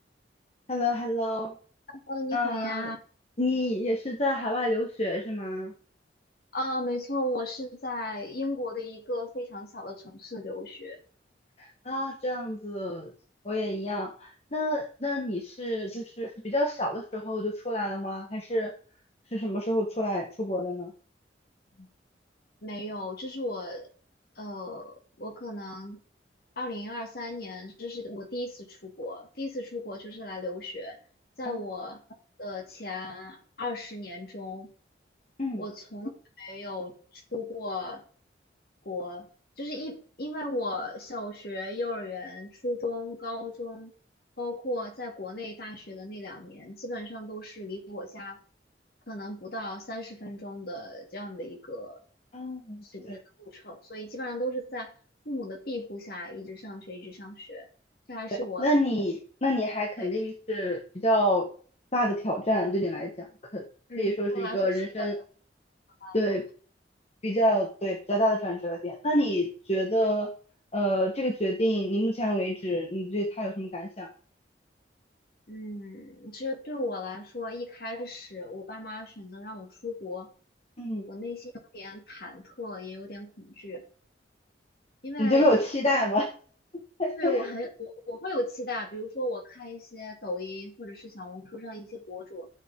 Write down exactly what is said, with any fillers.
h e l l o h e l l o 哦，你好呀。你也是在海外留学是吗？啊，没错，我是在英国的一个非常小的城市留学。啊，这样子，我也一样。那那你是就是比较小的时候就出来了吗？还是是什么时候出来出国的呢？没有，就是我，呃，我可能二零二三年，这是我第一次出国，第一次出国就是来留学。在我的前二十年中，嗯我从来没有出过国，就是因因为我小学、幼儿园、初中、高中，包括在国内大学的那两年，基本上都是离我家可能不到三十分钟的这样的一个嗯，时间的路程，所以基本上都是在父母的庇护下一直上学，一直上学。这还是对，我那你那你还肯定是比较大的挑战，对你来讲，可可以说是一个后来说是一个人生对比较对比较大的转折点。那你觉得呃这个决定，你目前为止你对他有什么感想？嗯，其实对我来说，一开始我爸妈选择让我出国，嗯。我内心有点忐忑，也有点恐惧，因你就有为期待吗？对我很我我会有期待，比如说我看一些抖音或者是小红书上一些博主，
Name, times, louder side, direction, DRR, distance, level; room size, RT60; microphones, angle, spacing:
voice 1, 0.7-1.5 2.3-2.9 3.4-5.7 11.6-13.1 13.4-18.7 19.3-20.9 31.4-31.6 35.4-35.6 52.3-53.2 58.6-61.5 61.9-63.2 63.5-63.6 64.0-65.1 66.1-66.4 67.2-70.3 70.7-74.1 80.8-81.1 85.2-86.3 87.0-87.5, left 1 dB, 35° left, 1 dB, 1.6 m, -28 dB
voice 2, 1.9-3.0 6.5-11.0 21.8-21.9 22.6-23.9 24.4-26.0 26.6-31.0 31.4-32.0 32.4-34.7 35.6-36.1 36.4-38.0 38.8-39.3 39.6-43.9 44.4-48.4 49.1-52.0 52.8-54.9 55.2-57.7 58.1-58.7 60.0-60.1 63.9-65.1 66.0-66.2 75.5-80.3 81.1-83.8 85.0-85.6 87.2-92.5, left 1 dB, 55° left, 3 dB, 2.6 m, -36 dB
13.0 x 7.5 x 3.8 m, 0.42 s
head